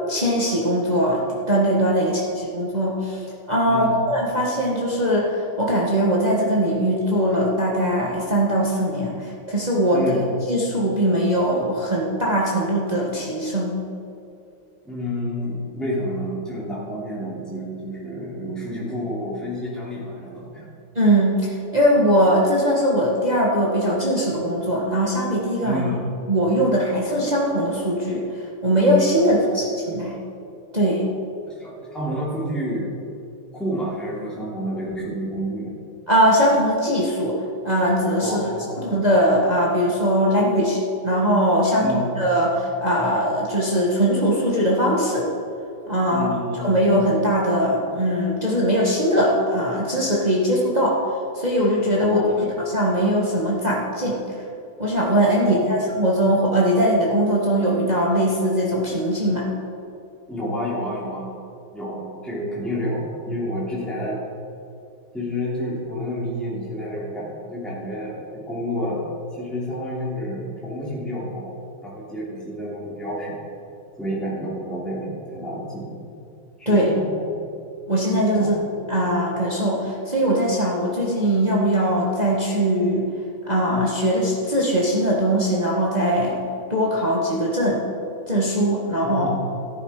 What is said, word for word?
迁徙工作，端对端的一个迁徙工作。啊，我突嗯然发现，就是我感觉我在这个领域做了大概三到四年，可是我的嗯技术并没有很大程度的提升。嗯，为什么呢？就是哪方面的就是就是有数据库分析整理吗？还是怎么样？嗯，因为我这算是我第二个比较正式的工作，然后相比第一个来讲，嗯我用的还是相同的数据，我没有新的知识进来。对。相相同的数据库吗？还是说相同的这个数据工具？啊、相同的技术，啊、指的是相哦，同的啊、比如说 language，然后相同嗯的啊、就是存储数据的方式，啊、就嗯没有很大的，嗯，就是没有新的啊、知识可以接触到，所以我就觉得我技术哦，上没有什么长进。我想问，哎，你在生活中或呃你在你的工作中有遇到类似这种瓶颈吗？有啊有啊有啊有，这个肯定是有的，因为我之前其实就是我能理解你现在这种感觉，就感觉工作其实相当于就是重复性比较高，然后接触新的东西比较少，所以感觉好像没有什么太大的进步，是这样的。对。我现在就是哦，啊、感受，所以我在想，我最近要不要再去啊、学自学新的东西，然后再多考几个证证书，然后嗯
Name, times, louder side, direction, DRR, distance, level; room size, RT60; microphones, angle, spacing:
voice 1, 0.1-10.0 10.5-13.8 20.9-25.8 26.3-28.2 28.6-30.2 30.7-31.1 36.1-37.4 37.6-38.4 38.8-40.8 41.0-45.2 45.9-46.3 46.6-51.0 51.3-52.2 52.7-54.2 54.8-59.5 76.6-76.9 77.9-78.6 78.9-83.1 83.5-87.8 88.3-89.2, equal, 20° right, -4 dB, 1.6 m, -21 dB
voice 2, 3.7-4.0 9.9-10.2 14.8-20.7 25.6-26.1 29.2-29.6 31.5-32.9 33.5-35.8 38.2-38.9 41.8-42.1 46.1-46.8 52.0-52.4 55.4-55.8 60.3-61.4 61.7-64.2 65.1-73.4 74.0-76.0 76.6-77.2 78.4-78.6 89.0-89.4, equal, ahead, -7 dB, 2.9 m, -29 dB
14.0 x 11.0 x 4.9 m, 2.7 s
omnidirectional pair, 2.2 m